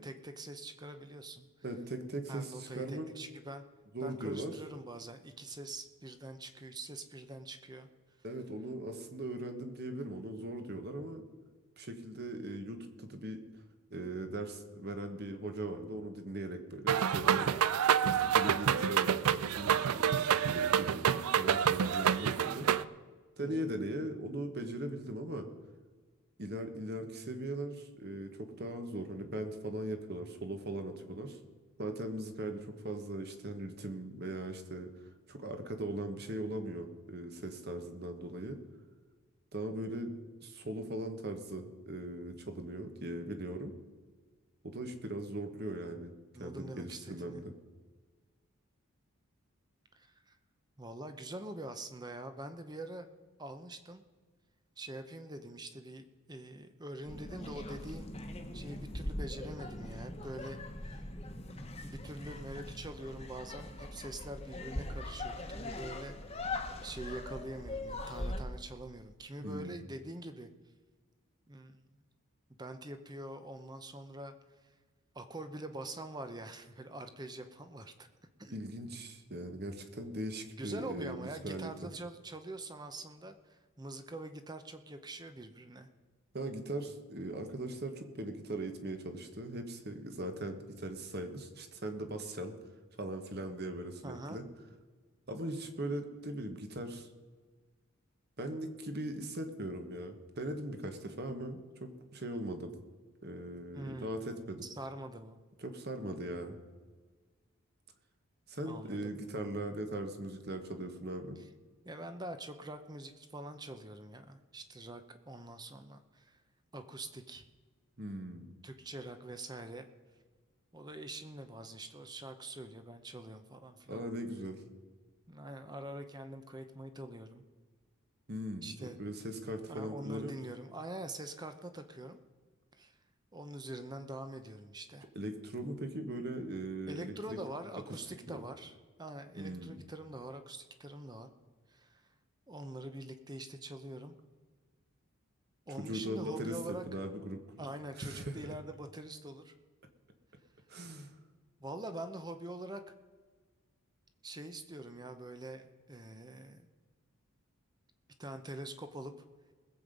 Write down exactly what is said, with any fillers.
tek tek ses çıkarabiliyorsun. Evet, tek tek ses Her çıkarmak tek tek. Çünkü ben, ben karıştırıyorum bazen. İki ses birden çıkıyor, üç ses birden çıkıyor. Evet, onu aslında öğrendim diyebilirim. Ona zor diyorlar ama bir şekilde e, YouTube'da da bir e, ders veren bir hoca vardı. Onu dinleyerek böyle. deneye deneye onu becerebildim ama iler, ileriki seviyeler e, çok daha zor. Hani band falan yapıyorlar, solo falan atıyorlar. Zaten müzik kaydı çok fazla işte hani ritim veya işte çok arkada olan bir şey olamıyor e, ses tarzından dolayı. Daha böyle solo falan tarzı e, çalınıyor diye biliyorum. O da iş biraz zorluyor yani. Kendini geliştirmemde. Vallahi güzel oluyor aslında ya. Ben de bir ara almıştım. Şey yapayım dedim işte bir e, öğreneyim dedim de o dediğin şeyi bir türlü beceremedim ya. Hep böyle bir türlü melodi çalıyorum bazen. Hep sesler birbirine karışıyor. Bir türlü böyle şeyi yakalayamıyorum. Yani tane tane çalamıyorum. Kimi böyle hmm. dediğin gibi band yapıyor, ondan sonra akor bile basan var yani. Böyle arpej yapan vardı. İlginç yani, gerçekten değişik. Güzel oluyor yani, ama ya gitarda çal çalıyorsan aslında mızıka ve gitar çok yakışıyor birbirine. Ya gitar, arkadaşlar çok beni gitar eğitmeye çalıştı. Hepsi zaten gitarist sayılır. İşte sen de bas çal falan filan diye böyle sürekli. Aha. Ama hiç böyle ne bileyim gitar benlik gibi hissetmiyorum ya. Denedim birkaç defa ama çok şey olmadı. Ee, hmm. Rahat etmedim. Sarmadı mı? Çok sarmadı yani. Sen e, gitarla ne tarz müzikler çalıyorsun abi? Ya ben daha çok rock müzik falan çalıyorum ya. İşte rock, ondan sonra akustik, hmm. Türkçe rock vesaire. O da eşimle bazen işte o şarkı söylüyor, ben çalıyorum falan filan. Aa, ne güzel. Aynen, ara ara kendim kayıt mayıt alıyorum. Hmm. İşte böyle ses kartı falan. Aa, onları dinliyorum. Aynen, ses kartına takıyorum. Onun üzerinden devam ediyorum işte. Elektro mu peki böyle? E, elektro elektrik, da var, akustik, akustik de var. Yani hmm. elektro gitarım da var, akustik gitarım da var. Onları birlikte işte çalıyorum. Onun çocuğu da baterist olarak, yapın abi, grup. Aynen, çocuk da ileride baterist olur. Vallahi ben de hobi olarak şey istiyorum ya, böyle e, bir tane teleskop alıp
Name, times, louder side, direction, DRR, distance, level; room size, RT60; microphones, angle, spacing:
voice 1, 0.0-1.5 2.3-3.6 4.0-7.9 23.4-23.7 46.3-47.4 49.9-50.4 50.8-53.1 53.4-54.0 54.8-58.1 58.5-60.6 60.8-61.0 61.8-70.5 71.5-71.8 72.6-74.3 75.1-78.1 78.4-78.5 80.6-85.9 94.0-94.4 103.7-104.3 104.6-105.4 108.7-109.1 111.4-111.5 111.9-116.4 116.7-117.4 118.6-119.9 120.7-124.0 125.3-127.4 128.6-129.0 129.7-132.2 132.8-133.0 133.3-135.1 136.9-141.3 141.7-142.1 142.5-144.2 145.7-146.8 147.6-149.5 151.6-152.8 154.2-156.7 158.2-159.1, right 1 dB, 20° right, 9 dB, 0.7 m, -45 dB
voice 2, 1.6-3.1 3.9-4.5 8.2-11.2 11.8-13.4 13.9-17.5 18.0-22.7 23.4-25.5 26.4-31.4 31.8-34.9 35.3-38.6 39.5-43.7 44.6-46.1 46.4-47.5 69.4-69.8 78.5-81.9 86.3-92.5 93.0-94.4 95.3-97.1 98.4-102.7 103.2-104.7 105.6-106.6 108.5-111.4 118.0-118.5 123.9-124.6 128.3-128.7 129.0-130.4 135.1-137.4 138.3-138.4 139.4-139.8 145.8-147.7 148.0-148.3 150.7-151.1, right 1 dB, 45° right, 7 dB, 1.3 m, -40 dB
sound 1, 16.9-22.8, right 8 dB, 85° right, 0.4 m, -28 dB
sound 2, 57.1-68.4, left 1 dB, 30° left, 1.2 m, -41 dB
20.5 x 7.7 x 5.2 m, 1.4 s
head